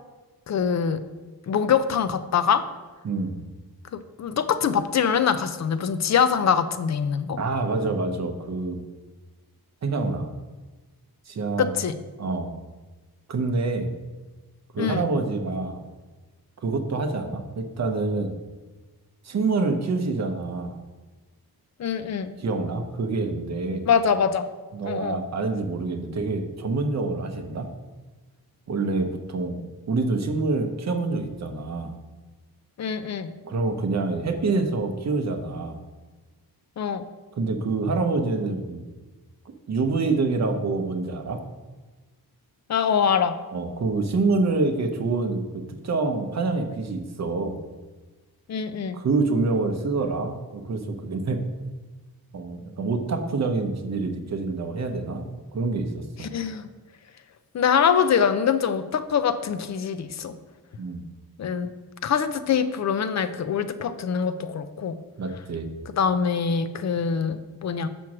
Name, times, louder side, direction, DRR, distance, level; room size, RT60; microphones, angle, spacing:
voice 1, 0.5-1.0 1.5-2.6 3.9-7.4 11.6-11.9 14.8-15.0 21.8-22.3 23.9-24.5 24.8-25.2 32.8-33.3 36.8-37.0 42.7-43.4 48.5-49.0 56.3-56.7 57.5-60.3 61.4-61.7 62.0-65.0 65.9-67.9, left 7 dB, 45° left, 12 dB, 0.4 m, -24 dB
voice 2, 3.0-3.4 7.4-8.8 9.8-10.3 11.3-11.7 12.2-12.5 13.3-13.9 14.7-15.8 16.6-18.3 19.2-20.8 22.4-23.9 24.7-27.7 28.7-32.0 33.4-35.8 37.3-38.8 39.7-41.4 43.5-47.6 48.9-51.4 52.3-56.3 60.8-61.1 65.2-65.7, right 3 dB, 45° right, 5 dB, 0.8 m, -26 dB
6.1 x 4.5 x 6.0 m, 1.3 s
wide cardioid pair, 170°, 38 cm